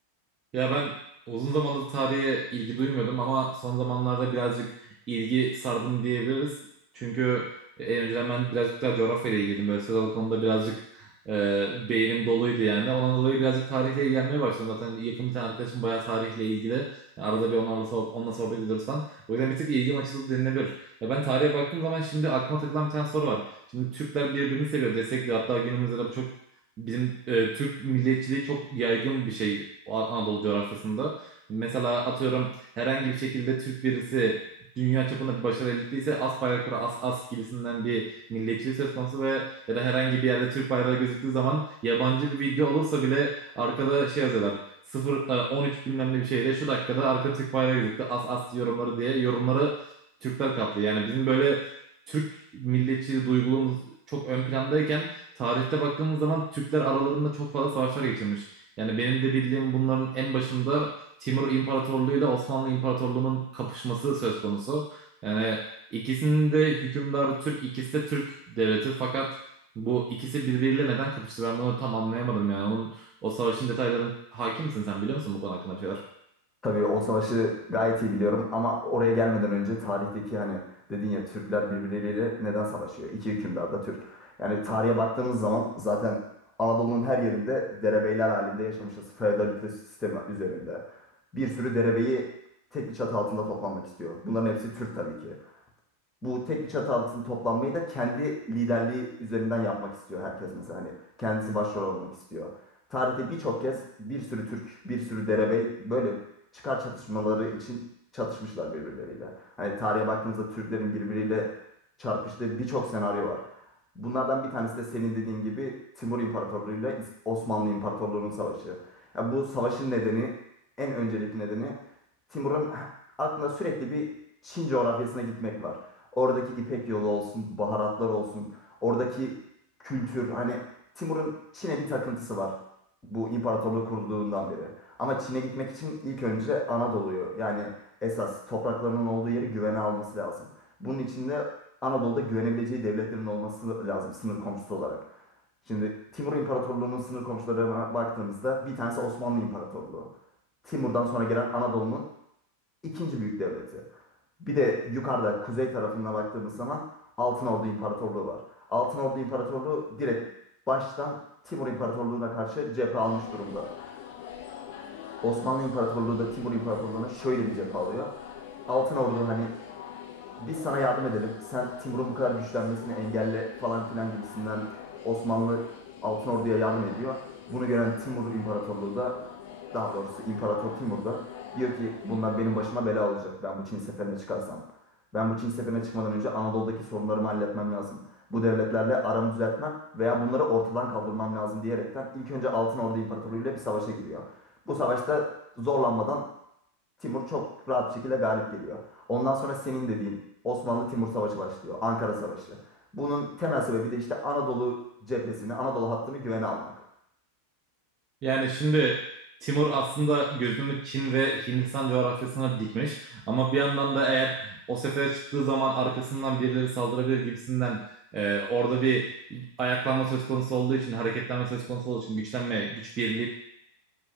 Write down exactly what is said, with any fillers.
Ya, ben uzun zamandır tarihe ilgi duymuyordum ama son zamanlarda birazcık ilgi sardım diyebiliriz. Çünkü, eee, önceden ben birazcık daha coğrafyayla ilgiliydim. Böyle sözel o konuda birazcık, eee, beynim doluydu yani. Ondan dolayı birazcık tarihle ilgilenmeye başladım. Zaten yakın bir tane arkadaşım bayağı tarihle ilgili. Arada bir onlarla soh onunla sohbet ediyoruz falan. O yüzden bir tık ilgim açıldı denilebilir. Ya, ben tarihe baktığım zaman şimdi aklıma takılan bir tane soru var. Şimdi Türkler birbirini seviyor, destekliyor. Hatta günümüzde de bu çok bizim, eee, Türk milliyetçiliği çok yaygın bir şey o Anadolu coğrafyasında. Mesela atıyorum herhangi bir şekilde Türk birisi dünya çapında bir başarı elde ettiyse as bayrakları as as gibisinden bir milliyetçilik söz konusu ve ya da herhangi bir yerde Türk bayrağı gözüktüğü zaman yabancı bir video olursa bile arkada şey yazıyorlar, sıfır eee, on üç bilmem ne bir şeyle şu dakikada arkada Türk bayrağı gözüktü as as yorumları diye yorumları Türkler kaplıyor. Yani bizim böyle Türk milliyetçiliği duygumuz çok ön plandayken tarihte baktığımız zaman Türkler aralarında çok fazla savaşlar geçirmiş. Yani benim de bildiğim bunların en başında Timur İmparatorluğu'yla Osmanlı İmparatorluğu'nun kapışması söz konusu. Yani ikisinin de hükümdarı Türk, ikisi de Türk devleti fakat bu ikisi birbiriyle neden kapıştı ben bunu tam anlayamadım yani. Onun, o savaşın detaylarına hâkim misin sen? Biliyor musun bu konu hakkında bir şeyler? Tabii o savaşı gayet iyi biliyorum ama oraya gelmeden önce tarihteki hani dedin ya Türkler birbirleriyle neden savaşıyor? İki hükümdar da Türk. Yani tarihe baktığımız zaman zaten Anadolu'nun her yerinde derebeyler halinde yaşamışız. Feodalite sistemi üzerinde. Bir sürü derebeyi tek bir çatı altında toplanmak istiyor. Bunların hepsi Türk tabii ki. Bu tek bir çatı altında toplanmayı da kendi liderliği üzerinden yapmak istiyor herkes mesela hani kendisi başrol olmak istiyor. Tarihte birçok kez bir sürü Türk, bir sürü derebey böyle çıkar çatışmaları için çatışmışlar birbirleriyle. Hani tarihe baktığımızda Türklerin birbiriyle çarpıştığı birçok senaryo var. Bunlardan bir tanesi de senin dediğin gibi Timur İmparatorluğu ile Osmanlı İmparatorluğu'nun savaşı. Yani bu savaşın nedeni, en öncelikli nedeni Timur'un aklında sürekli bir Çin coğrafyasına gitmek var. Oradaki İpek yolu olsun, baharatlar olsun, oradaki kültür hani Timur'un Çin'e bir takıntısı var bu imparatorluğu kurduğundan beri. Ama Çin'e gitmek için ilk önce Anadolu'yu yani esas topraklarının olduğu yeri güvene alması lazım. Bunun için de Anadolu'da güvenebileceği devletlerin olması lazım sınır komşusu olarak. Şimdi Timur İmparatorluğu'nun sınır komşularına baktığımızda bir tanesi Osmanlı İmparatorluğu. Timur'dan sonra gelen Anadolu'nun ikinci büyük devleti. Bir de yukarıda kuzey tarafına baktığımız zaman Altınordu İmparatorluğu var. Altınordu İmparatorluğu direkt baştan Timur İmparatorluğu'na karşı cephe almış durumda. Osmanlı İmparatorluğu da Timur İmparatorluğu'na şöyle bir cephe alıyor. Altınordu hani biz sana yardım edelim, sen Timur'un bu kadar güçlenmesini engelle falan filan gibisinden Osmanlı Altınordu'ya yardım ediyor. Bunu gören Timur İmparatorluğu da, daha doğrusu İmparator Timur da diyor ki bunlar benim başıma bela olacak ben bu Çin seferine çıkarsam. Ben bu Çin seferine çıkmadan önce Anadolu'daki sorunlarımı halletmem lazım. Bu devletlerle aramı düzeltmem veya bunları ortadan kaldırmam lazım diyerekten ilk önce Altınordu İmparatorluğu ile bir savaşa giriyor. Bu savaşta zorlanmadan Timur çok rahat bir şekilde galip geliyor. Ondan sonra senin dediğin Osmanlı-Timur Savaşı başlıyor. Ankara Savaşı. Bunun temel sebebi de işte Anadolu cephesini, Anadolu hattını güvene almak. Yani şimdi Timur aslında gözünü Çin ve Hindistan coğrafyasına dikmiş ama bir yandan da eğer o sefere çıktığı zaman arkasından birileri saldırabilir gibisinden e, orada bir ayaklanma söz konusu olduğu için, hareketlenme söz konusu olduğu için güçlenme, güç birliği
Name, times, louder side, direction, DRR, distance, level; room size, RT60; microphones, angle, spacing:
voice 1, 0.5-0.9 1.3-4.7 5.1-6.6 6.9-7.5 7.8-23.4 23.7-26.3 26.8-34.4 34.8-44.6 44.9-49.8 50.2-51.6 52.1-58.5 58.8-60.9 61.2-65.6 65.9-69.3 69.8-76.0 208.2-209.0 209.4-217.8 218.1-223.3, right 5 dB, 30° right, -3 dB, 0.4 m, -27 dB
voice 2, 76.6-80.6 80.9-86.2 86.6-91.0 91.3-92.3 92.7-95.3 96.2-102.5 102.9-106.2 106.6-107.9 108.1-111.5 112.0-113.4 114.0-118.8 119.1-120.4 120.8-121.8 122.3-122.9 123.2-124.1 124.4-125.8 126.1-128.5 128.8-129.4 129.8-130.6 131.0-132.5 133.0-137.7 138.0-140.5 140.8-141.5 141.8-145.0 145.7-150.1 150.6-152.1 152.8-153.8 154.4-156.8 157.2-158.4 158.7-160.3 160.7-161.2 161.4-163.7 165.2-168.1 168.7-169.5 170.4-174.7 175.0-175.7 176.0-177.2 177.5-179.3 179.7-181.2 181.5-184.6 185.1-188.0 188.3-194.3 194.7-196.3 197.0-202.6 202.9-206.7, left 1 dB, 15° left, -1 dB, 0.6 m, -29 dB
chinese citytemple singing mantra, 163.0-182.7, left 9 dB, 50° left, 0.3 m, -43 dB
2.4 x 2.4 x 3.4 m, 0.73 s
figure-of-eight pair, 90°, 0 cm